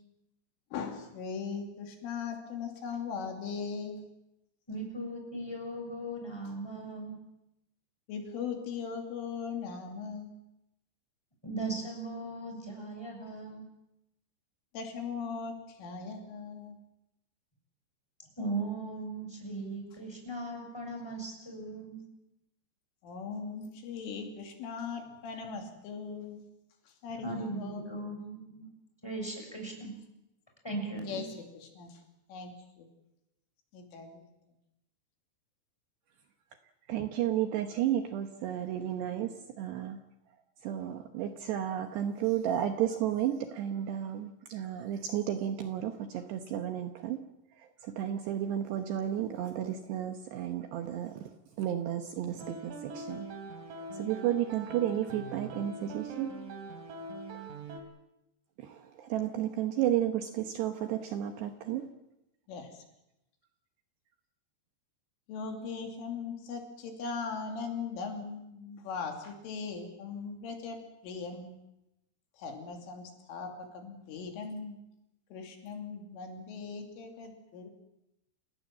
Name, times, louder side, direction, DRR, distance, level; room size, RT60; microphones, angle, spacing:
voice 1, 0.7-4.0 8.1-10.3 14.7-16.8 23.0-26.5 27.0-27.3 27.6-28.0 31.1-32.0 32.3-32.9 33.7-34.2 62.5-62.8 65.3-71.6 72.4-74.8 75.3-77.7, left 5 dB, 75° left, 3 dB, 5.2 m, -39 dB
voice 2, 4.7-7.2 11.4-13.6 18.4-22.0 27.2-28.7 29.0-29.9 30.6-31.2, right 2 dB, 5° left, 1 dB, 6.3 m, -38 dB
voice 3, 36.9-40.0 40.6-47.2 47.8-51.3 51.6-53.3 53.9-56.3 58.6-61.9, right 11 dB, 70° right, 6 dB, 2.8 m, -32 dB
Pixel Piano Adventure Melody Loop, 52.4-57.8, right 2 dB, 50° right, 3.9 m, -43 dB
29.5 x 16.5 x 7.5 m, 0.89 s
omnidirectional pair, 5.8 m